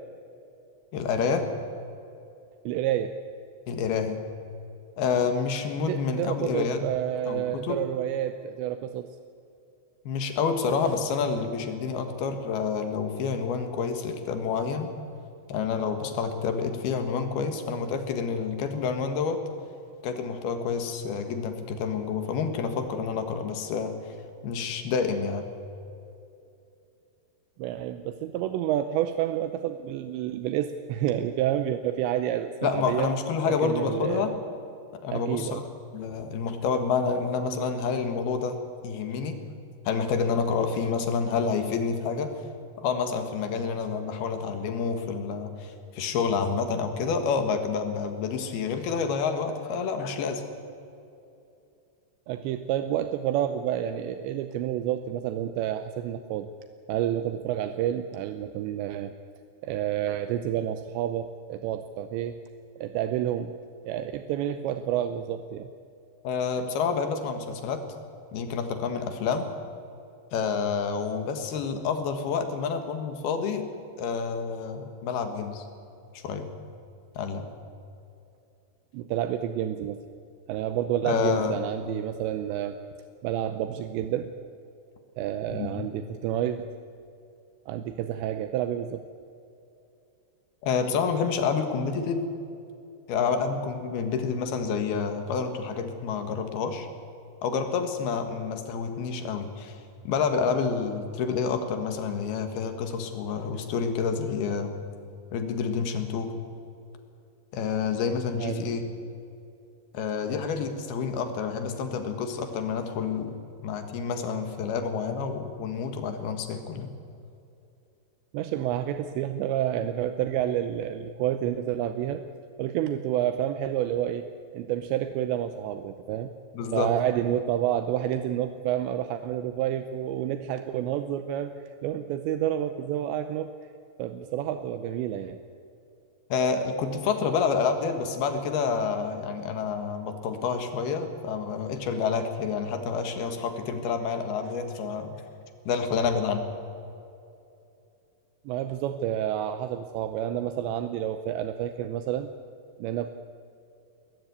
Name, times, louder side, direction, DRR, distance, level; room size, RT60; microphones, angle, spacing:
voice 1, 0.9-1.5 3.7-4.2 5.0-6.8 7.3-7.8 10.0-14.9 15.5-19.4 20.0-24.1 24.4-25.5 32.6-34.3 35.0-35.6 35.9-38.6 38.8-39.4 39.8-42.4 42.8-50.4 66.2-67.8 68.3-69.5 70.3-73.7 74.0-75.7 76.1-76.5 77.1-77.5 81.0-81.6 85.5-85.9 90.6-92.3 93.1-96.9 97.4-99.8 100.0-104.8 105.3-106.3 107.5-108.8 109.9-113.4 113.6-116.9 126.5-126.9 136.3-145.1 145.7-146.4, left 5 dB, 65° left, 7 dB, 3.3 m, -28 dB
voice 2, 2.7-3.2 5.9-9.2 27.6-33.1 33.4-34.3 35.1-35.6 52.3-56.5 56.9-59.1 59.6-62.4 62.8-63.5 63.9-65.7 78.9-80.0 80.5-82.8 83.2-84.3 85.2-86.7 87.7-89.0 108.4-108.7 118.3-122.2 122.6-126.3 126.7-131.5 131.8-133.5 134.0-135.4 148.5-152.3 152.8-153.1, right 11 dB, 80° right, 9 dB, 2.8 m, -29 dB
20.5 x 14.0 x 9.7 m, 2.7 s
omnidirectional pair, 5.3 m